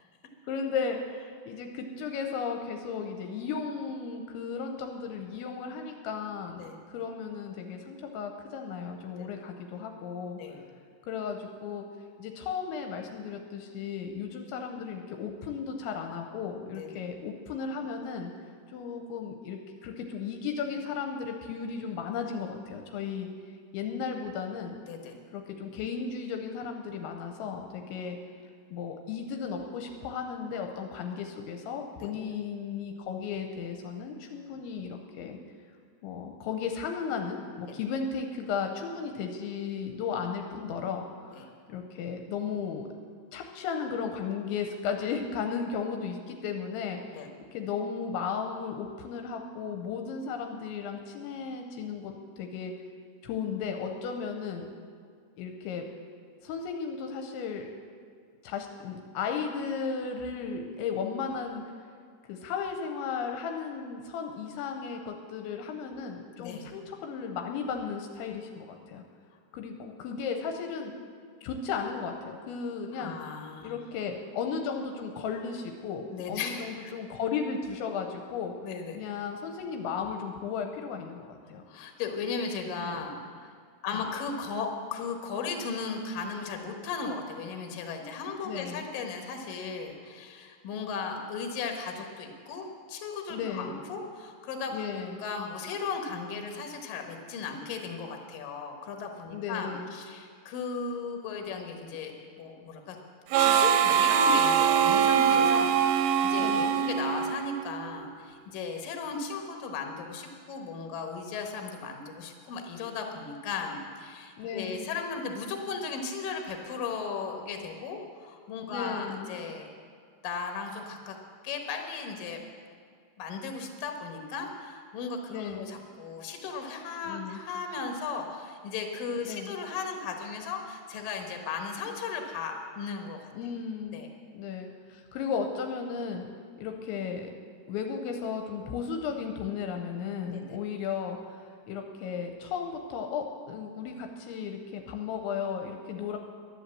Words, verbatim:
그런데 이제 그쪽에서 계속 이제 이용 그런 점들을 이용을 하니까 네. 그러면은 되게 상처가 크잖아요. 좀 네. 오래가기도 하고. 네. 그래 가지고 이제 처음에 말씀드렸듯이 요즘 사람들은 이렇게 오픈도 잘 안 하고 이렇게 네. 오픈을 하면은 쪼금 이렇게 그렇게 좀 이기적인 사람들의 비율이 좀 많아진 것 같아요. 저희 옛날보다는 네네. 그렇게 좀 개인주의적인 사람들이 많아서 되게 뭐 이득은 얻고 싶어 하는데 어떤 관계 속에서 본인이 거기에 대해서는 충분히 이렇게 어 거기에 상응하는 뭐 give and take가 충분히 되지도 않을 뿐더러 이렇게 너무 착취하는 그런 관계까지 가는 경우도 있기 때문에 이렇게 너무 마음을 오픈을 하고 모든 사람들이랑 친해지는 것도 되게 좋은데 어쩌면은 이렇게 선생님도 사실 자신 아이들을 의 원만한 그 사회생활하는 선 이상의 것들을 하면은 좀 네. 상처를 많이 받는 스타일이신 것 같아요. 그리고 그게 사실은 좋지 않은 것 같아요. 그냥 아. 이렇게 어느 정도 좀 걸르시고 네네. 어느 정도 좀 거리를 두셔 가지고 네네. 그냥 선생님 마음을 좀 보호할 필요가 있는 것 같아요. 네, 왜냐면 제가 아마 그 거 그 거리 두는 가늠을 잘 못하는 것 같아요. 왜냐면 제가 이제 한국에 네. 살 때는 사실 뭔가 의지할 가족도 있고 친구들도 네. 많고 그러다 보니까 네. 뭐 새로운 관계를 사실 잘 맺지는 않게 된 것 같아요. 그러다 보니까 네. 그거에 대한 게 이제 뭐 뭐랄까 이제 외국에 나와 사니까 이제 새로운 친구도 만들고 싶고 뭔가 의지할 사람도 만들고 싶고 막 이러다 보니까 네. 네, 사람들한테 무조건적인 친절을 베풀게 되고 뭔가 네. 이제 나랑 좀 가깝게 빨리 이제 만들고 싶다 보니까 뭔가 그런 네. 걸 자꾸 시도를 하, 음. 하면서 이제 그 네. 시도를 하는 과정에서 제가 이제 많은 상처를 받는 것 같아요. 음. 네. 네. 그리고 어쩌면은 이렇게 외국에서 좀 보수적인 동네라면은 네네. 오히려 이렇게 처음부터 어 우리 같이 이렇게 밥 먹어요 이렇게 놀아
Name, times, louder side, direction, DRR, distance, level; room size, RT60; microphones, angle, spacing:
voice 1, 0.5-6.7 6.9-10.4 11.1-11.9 12.2-18.3 18.7-23.3 23.7-24.8 25.3-28.2 28.7-35.4 36.0-42.9 43.3-52.7 53.2-54.7 55.4-55.9 56.4-57.7 58.4-61.7 62.3-69.0 69.5-70.9 71.4-73.2 73.6-78.5 78.9-81.6 82.8-83.1 83.9-84.0 88.5-88.9 93.3-93.9 94.7-95.2 99.3-99.9 106.4-106.8 114.4-114.9 118.7-119.3 125.3-125.7 127.0-127.4 129.3-129.6 133.3-134.0 134.3-136.3 136.6-137.3 137.7-146.2, left 6 dB, 80° left, 4 dB, 3.0 m, -35 dB
voice 2, 66.4-66.7 72.9-73.7 76.1-76.9 78.6-79.0 81.4-83.5 83.8-94.9 95.2-102.1 102.4-103.0 103.4-119.7 120.2-121.2 121.4-122.4 123.2-133.3 133.9-134.1 140.3-140.4, left 5 dB, 60° left, 4 dB, 2.5 m, -36 dB
Harmonica, 103.3-107.8, right 8 dB, 90° right, 3.1 m, -23 dB
11.0 x 11.0 x 7.5 m, 2.1 s
omnidirectional pair, 5.5 m